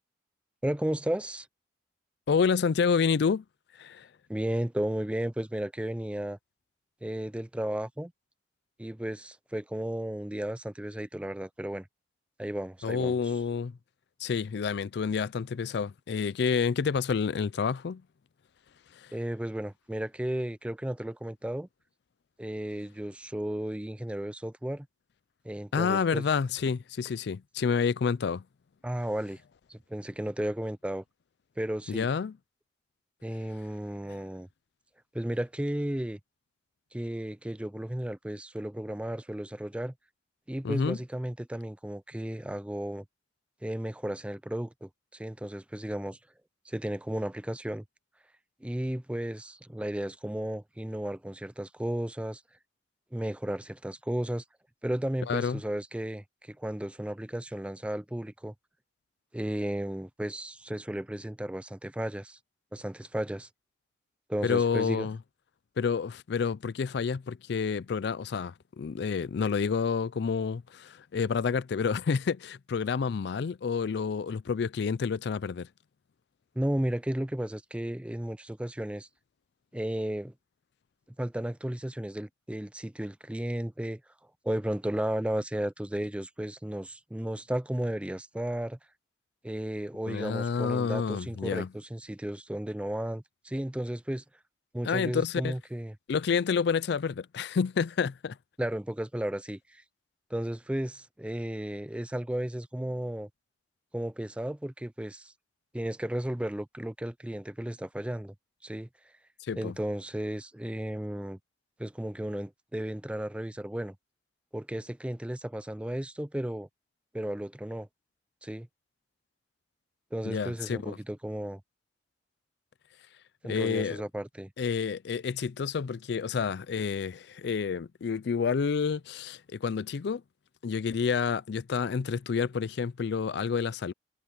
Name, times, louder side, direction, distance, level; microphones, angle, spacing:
voice 1, 0.6-1.5 4.3-6.4 7.0-8.1 8.8-11.9 12.4-13.2 19.1-21.7 22.4-24.9 25.4-26.2 28.8-29.4 29.7-31.0 31.6-32.1 33.2-34.5 35.1-36.2 36.9-39.9 40.5-43.0 43.6-46.2 46.7-47.8 48.6-52.4 53.1-54.4 54.8-58.5 59.3-62.4 62.7-63.5 64.3-65.1 76.6-79.1 79.7-80.3 81.2-84.0 84.4-88.8 89.4-94.2 94.7-95.9 98.6-99.8 100.3-103.3 103.9-105.3 105.7-108.3 108.6-108.9 109.6-111.4 111.8-114.0 114.5-116.7 117.1-117.9 118.4-118.7 120.1-121.6 123.4-124.5, right 1 dB, 5° right, 0.4 m, -34 dB
voice 2, 2.3-3.4 3.7-4.1 12.8-13.8 14.2-18.0 18.9-19.1 25.7-28.4 31.9-32.3 40.6-41.0 55.3-55.6 64.4-65.2 65.8-75.7 90.1-91.7 94.8-95.6 96.1-98.4 109.4-109.7 120.2-121.0 123.4-124.0 124.6-130.2 130.6-133.9, left 6 dB, 60° left, 0.4 m, -29 dB
head